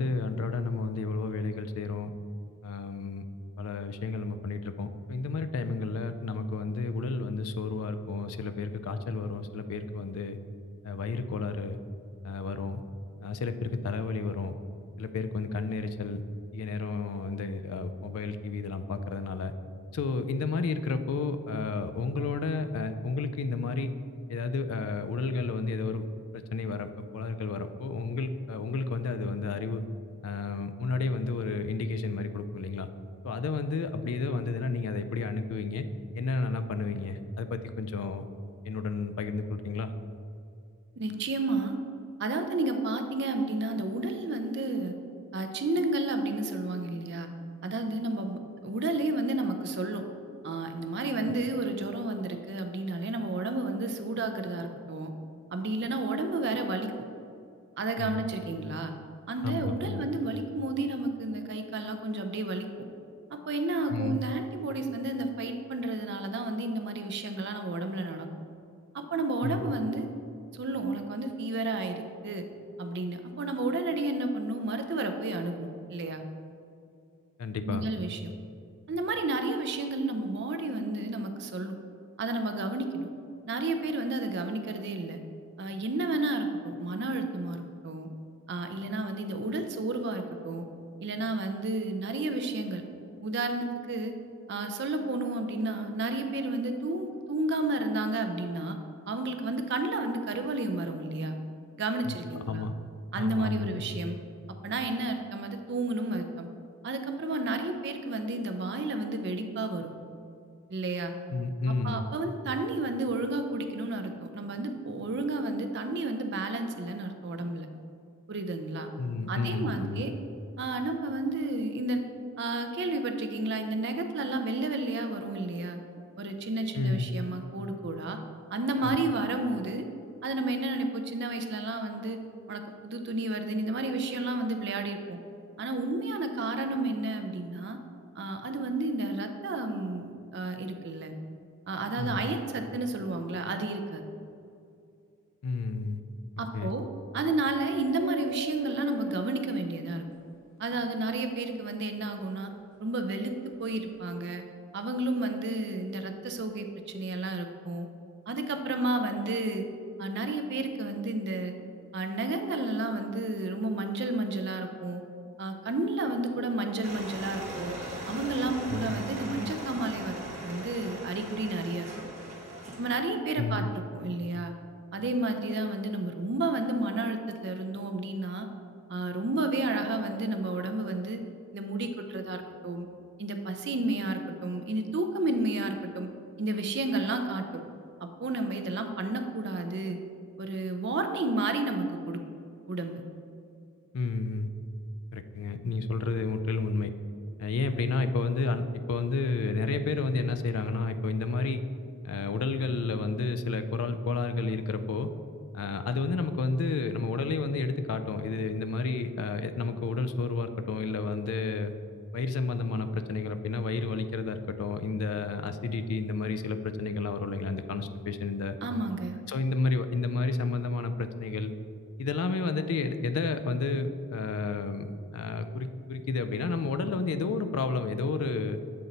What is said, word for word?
அன்றாட நம்ம வந்து எவ்வளவோ வேலைகள் செய்றோம். அம் பல விஷயங்கள் நம்ம பண்ணிட்டுருக்கோம். இந்த மாரி டைமுங்கள்ல நமக்கு வந்து உடல் வந்து சோர்வா இருக்கும். சில பேருக்கு காய்ச்சல் வரும். சில பேருக்கு வந்து அ வயிறு கோளாறு அ வரும். அ சில பேருக்கு தலைவலி வரும். சில பேருக்கு வந்து கண் எரிச்சல், அதிக நேரம் இந்த அ மொபைல், டிவி இதெல்லாம் பார்க்கறதுனால. ஸோ இந்த மாரி இருக்கிறப்போ, அ உங்களோட அ உங்களுக்கு இந்த மாரி ஏதாவது அ உடல்கள்ல வந்து ஏதோ ஒரு பிரச்சனை வரப்போ, கோளாறுகள் வரப்போ, உங்கள் அ உங்களுக்கு வந்து அது வந்து அறிவு அ முன்னாடியே வந்து ஒரு இண்டிகேஷன் மாரி குடுக்கும் இல்லைங்களா? ஸோ அத வந்து அப்படி ஏதோ வந்ததுன்னா, நீங்க அத எப்படி அணுகுவீங்க? என்னென்னலாம் பண்ணுவீங்க? அத பத்தி கொஞ்சம் என்னுடன் பகிர்ந்து கொள்றீங்களா? நிச்சயமா. அதாவது நீங்க பார்த்தீங்க அப்டின்னா, அந்த உடல் வந்து அ சின்னங்கள் அப்டின்னு சொல்லுவாங்க இல்லையா? அதாவது நம்ம ப உடலே வந்து நமக்கு சொல்லும். ஆ இந்த மாரி வந்து ஒரு ஜுரம் வந்திருக்கு அப்டின்னாலே, நம்ம உடம்பு வந்து சூடாகுறதா இருக்கட்டும், அப்டி இல்லன்னா உடம்பு வேற வலிக்கும். அத ம். கவனிச்சிருக்கீங்களா? அந்த ஆமா. உடல் வந்து வலிக்கும்போதே நமக்கு இந்த கை, கால்லாம் கொஞ்சம் அப்டியே வலிக்கும். அப்போ என்ன ஆகும்? ம். இந்த ஆன்டிபாடிஸ் வந்து அந்த ஃபைட் பண்றதுனால தான் வந்து இந்த மாரி விஷயங்கள்லாம் நம்ம உடம்புல நடக்கும். அப்ப நம்ம உடம்பு ம். வந்து சொல்லும், "உனக்கு வந்து ஃபீவரா ஆயிருக்கு" அப்படின்னு. அப்போ நம்ம உடனடியா என்ன பண்ணணும்? மருத்துவர போய் அணுகணும் இல்லையா? கண்டிப்பா. முதல் விஷயம். அந்த மாரி நெறைய விஷயங்கள் நம்ம பாடி வந்து நமக்கு சொல்லும். அத நம்ம கவனிக்கணும். நெறைய பேர் வந்து அத கவனிக்கிறதே இல்ல. அ என்ன வேணா இருக்கட்டும். மன அழுத்தமா இருக்கட்டும், அ இல்லன்னா வந்து இந்த உடல் சோர்வா இருக்கட்டும், இல்லன்னா வந்து நெறைய விஷயங்கள். உதாரணத்துக்கு அ சொல்ல போணும் அப்டின்னா, நெறைய பேர் வந்து தூங் தூங்காம இருந்தாங்க அப்டின்னா, அவங்களுக்கு வந்து கண்ல வந்து கருவளையம் வரும் இல்லையா? கண்டிப்பா. கவனிச்சிருக்கீங்களா? ஆமா. அந்த ஆமா, மாரி ஆமா. ஒரு விஷயம். அப்பனா என்ன அர்த்தம்? அது தூங்கணும்னு அர்த்தம். அதுக்கப்புறமா நெறைய பேருக்கு வந்து இந்த வாயில வந்து வெடிப்பா வரும். இல்லையா? ம். அப்ப ம். அப்ப வந்து தண்ணீ வந்து ஒழுங்கா குடிக்கணும்னு அர்த்தம். நம்ம வந்து ஒழுங்கா வந்து தண்ணீ வந்து பேலன்ஸ் இல்லன்னு அர்த்தம் உடம்புல. புரியுதுங்களா? ம். அதே ம். மாதிரியே அ நம்ம வந்து இந்த அ கேள்விப்பட்டிருக்கீங்களா? இந்த நெகத்துலலாம் வெள்ள வெள்ளையா வரும் இல்லையா? ஒரு சின்ன சின்ன ம். விஷயமா கோடு கோடா. அந்த மாரி ஆமா. வரம்போது, அத நம்ம என்ன நெனைப்போம்? சின்ன வயசுலலாம் வந்து உனக்கு புது துணி வருதுன்னு இந்த மாரி விஷயம்லாம் வந்து விளையாடியிருப்போம். ஆனா உண்மையான காரணம் என்ன அப்டின்னா, அ அது வந்து இந்த ரத்தம் அ இருக்குல்ல. அ அதாவது ம். அயன் சத்துன்னு சொல்லுவாங்கல்ல, அது இருக்காது. ம். ஓகே. அப்போ, அதனால இந்த மாரி விஷயங்கள்லாம் நம்ம கவனிக்க வேண்டியதா இருக்கும். அதாவது நெறைய பேருக்கு வந்து என்ன ஆகும்னா, ரொம்ப வெளுத்து போயிருப்பாங்க. அவங்களும் வந்து இந்த ரத்த சோகை பிரச்சனையெல்லாம் இருக்கும். அதுக்கப்புறமா வந்து அ நெறைய பேருக்கு வந்து இந்த அ நகங்கள்லாம் வந்து ரொம்ப மஞ்சள் மஞ்சளா இருக்கும். அ கண்ல வந்து கூட மஞ்சள் மஞ்சளா இருக்கும். அவங்கலாம் கூட ம். வந்து இந்த மஞ்சக்காமாலை வரதுக்கு வந்து அறிகுறி நெறைய இருக்கும். நம்ம நெறைய பேர ம். பார்த்துருப்போம் இல்லையா? அதே மாதிரி தான் வந்து நம்ம ரொம்ப வந்து மன அழுத்தத்தில இருந்தோம் அப்டின்னா, அ ரொம்பவே அழகா வந்து நம்ம உடம்பு வந்து இந்த முடி கொட்டுறதா இருக்கட்டும், இந்த பசியின்மையா இருக்கட்டும், இந்த தூக்கமின்மையா இருக்கட்டும், இந்த விஷயங்கள்லாம் காட்டும். அப்போ நம்ம இதெல்லாம் பண்ணக்கூடாது. ஒரு வார்னிங் மாரி நமக்கு குடுக்கும் உடம்பு. ம். ம். கரெக்ட்டுங்க. நீங்க சொல்றது முற்றிலும் உண்மை. அ ஏன் அப்டின்னா, இப்ப வந்து அன் இப்ப வந்து நெறைய பேர் வந்து என்ன செய்றாங்கன்னா, இப்போ இந்த மாரி அ உடல்கள்ல வந்து சில குறால் கோளாறுகள் இருக்கிறப்போ, அ அது வந்து நமக்கு வந்து நம்ம உடலே வந்து எடுத்து காட்டும். இது இந்த மாரி அ நமக்கு உடல் சோர்வா இருக்கட்டும், இல்ல வந்து வயிறு சம்பந்தமான பிரச்சனைகள் அப்டின்னா, வயிறு வலிக்கிறதா இருக்கட்டும், இந்த அசிடிட்டி இந்த மாரி சில பிரச்சனைகள்லாம் வரும் இல்லைங்களா? இந்த கான்ஸ்டிபேஷன் இந்த ஆமாங்க. ஸோ இந்த மாரி இந்த மாரி சம்பந்தமான பிரச்சனைகள், இதெல்லாமே வந்துட்டு எத எத வந்து அ அ குறி குறிக்கிது அப்டின்னா, நம்ம உடல்ல வந்து ஏதோ ஒரு ப்ராப்ளம், ஏதோ ஒரு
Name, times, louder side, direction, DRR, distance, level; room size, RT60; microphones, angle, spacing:
voice 1, 0.0-2.1 2.6-3.2 3.6-10.4 10.8-11.8 12.2-12.8 13.2-14.5 15.0-16.2 16.5-19.5 19.9-23.9 24.3-26.1 26.3-29.8 30.2-32.9 33.2-35.9 36.1-38.3 38.6-39.9 58.0-58.2 59.4-60.1 63.9-64.2 69.4-69.6 77.4-77.9 102.0-102.2 102.5-102.7 103.1-103.8 111.3-112.1 118.9-120.0 126.7-127.1 128.8-129.0 142.0-142.2 145.4-146.0 146.4-146.7 168.7-168.9 173.4-173.7 193.9-194.5 195.1-196.9 197.4-201.6 202.0-205.1 205.5-211.7 212.1-218.6 219.3-221.5 222.0-228.6, left 4 dB, 80° left, 10 dB, 0.4 m, -31 dB
voice 2, 41.0-41.8 42.2-44.9 45.3-47.3 47.6-50.0 50.4-55.1 55.5-56.9 57.8-58.9 59.3-62.9 63.3-68.3 68.9-70.1 70.5-72.4 72.8-76.2 77.7-78.3 78.9-81.8 82.2-83.1 83.5-85.2 85.6-88.1 88.5-90.7 91.0-92.8 93.2-94.1 94.5-98.8 99.1-101.4 101.8-102.7 103.1-104.2 104.6-106.5 106.8-109.9 110.7-111.1 111.8-117.7 118.3-118.9 119.3-120.1 120.6-122.0 122.4-125.8 126.2-128.2 128.5-129.8 130.2-132.2 132.5-135.2 135.6-137.8 138.2-141.1 141.7-144.0 146.4-146.8 147.1-150.1 150.6-152.5 152.8-154.4 154.7-157.9 158.3-159.6 160.0-161.5 161.9-165.0 165.4-167.8 168.1-171.9 172.8-173.7 173.9-174.5 174.9-178.5 178.9-181.2 181.5-182.9 183.2-186.1 186.4-187.6 188.0-190.0 190.4-192.2 192.7-193.0 218.6-219.2, right 2 dB, 50° right, 7 dB, 0.5 m, -31 dB
sound 1, 147.6-150.0 151.6-151.7 153.5-153.7, right 2 dB, 65° left, 1.1 m, -40 dB
sound 2, 166.8-173.0, right 1 dB, 30° right, 1.0 m, -40 dB
7.6 x 3.9 x 4.0 m, 2.4 s
head